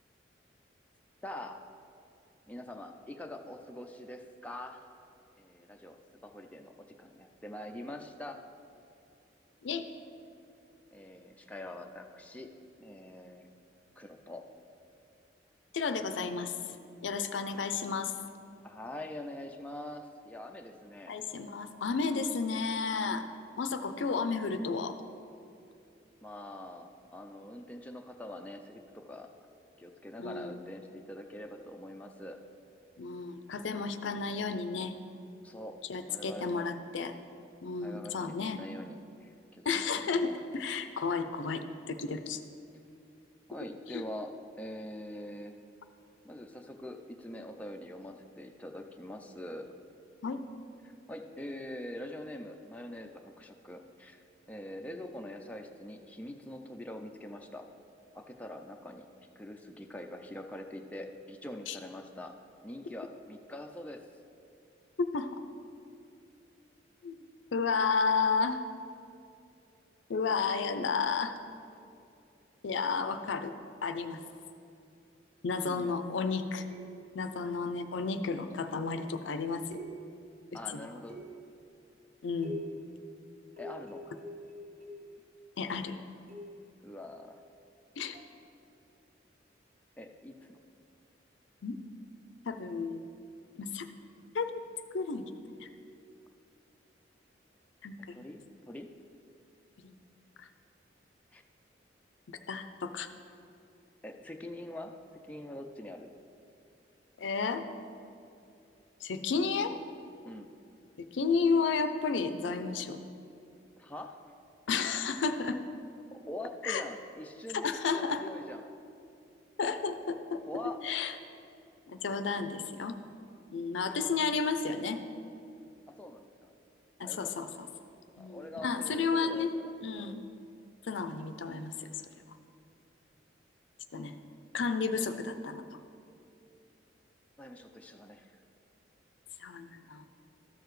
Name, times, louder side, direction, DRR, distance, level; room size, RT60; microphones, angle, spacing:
voice 1, 1.2-1.6 2.5-4.9 5.4-6.0 6.2-8.4 10.9-12.5 12.8-13.5 14.0-14.4 17.4-17.8 18.6-21.2 26.2-29.3 29.8-32.4 35.4-35.8 36.1-36.7 37.8-40.4 42.0-42.2 43.5-44.3 44.6-45.6 46.2-49.7 50.8-54.2 54.5-57.7 58.1-59.1 59.4-62.3 62.6-64.0 70.1-70.9 75.5-75.9 77.4-77.6 80.5-81.2 83.6-84.0 86.8-87.4 90.0-90.6 98.1-98.9 101.3-101.4 104.0-104.9 105.2-106.1 110.2-110.5 113.8-114.2 116.1-118.7 120.5-120.8 123.9-124.1 126.0-126.5 127.0-127.5 128.2-130.2 137.4-138.4, left 1 dB, 10° left, 3 dB, 0.4 m, -44 dB
voice 2, 15.7-16.5 17.0-18.1 21.1-23.3 23.6-25.0 30.2-30.6 33.0-34.9 35.9-37.1 37.6-38.6 39.7-42.4 43.9-44.0 50.2-50.4 61.7-61.8 65.0-65.4 67.0-67.2 67.5-68.6 70.1-71.3 72.6-73.5 73.8-74.2 75.4-76.6 77.1-79.6 80.7-80.9 82.2-82.6 85.6-86.0 88.0-88.2 91.6-91.7 92.5-93.0 93.6-93.9 94.3-94.6 94.9-95.2 95.6-95.7 97.8-98.2 99.8-99.9 100.4-100.5 102.5-103.1 107.2-107.6 109.0-109.7 111.0-113.0 114.7-115.6 116.6-116.8 117.6-118.2 119.6-120.4 120.8-121.1 121.9-123.0 123.5-125.0 127.0-127.7 128.2-129.5 129.8-130.2 130.8-131.7 132.3-132.4 133.9-134.1 134.5-135.8 139.4-140.1, left 4 dB, 85° left, 9 dB, 0.5 m, -32 dB
sound 1, 76.7-77.2 78.5-78.9 79.7-80.3 81.1-81.6 82.4-82.9 83.6-85.2 86.3-86.7 88.1-88.4, left 1 dB, 45° right, 1.5 m, -45 dB
13.0 x 6.8 x 3.1 m, 2.7 s
head